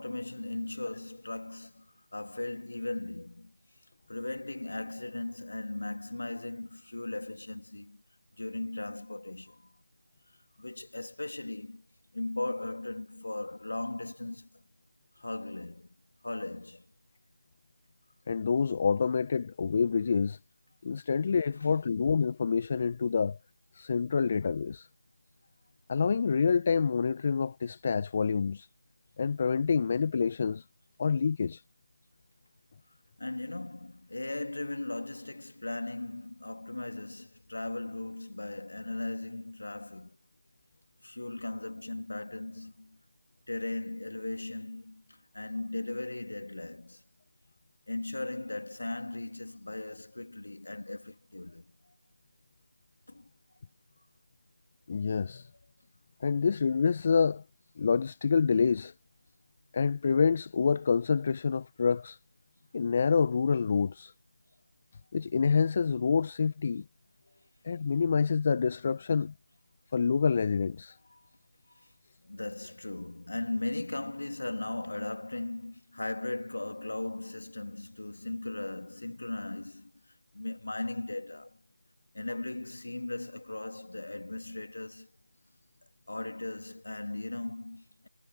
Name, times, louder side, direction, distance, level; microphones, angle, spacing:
voice 1, 0.0-3.6 4.1-8.0 8.4-9.8 10.6-11.9 12.1-14.6 15.2-15.9 16.2-16.9 33.2-40.2 41.0-43.0 43.5-47.0 47.9-51.7 53.1-53.3 54.0-54.1 55.3-55.4 67.2-67.5 71.1-71.3 71.7-71.9 72.2-81.6 82.1-85.1 86.1-88.1, left 2 dB, 60° left, 2.6 m, -38 dB
voice 2, 18.3-20.4 20.8-23.4 23.7-24.9 25.9-28.7 29.2-30.6 31.0-31.6 54.9-55.5 56.2-57.4 57.8-58.9 59.7-62.2 62.7-64.1 65.1-66.8 67.6-69.3 69.9-71.0, left 5 dB, 25° left, 0.9 m, -27 dB
figure-of-eight pair, 165°, 0 cm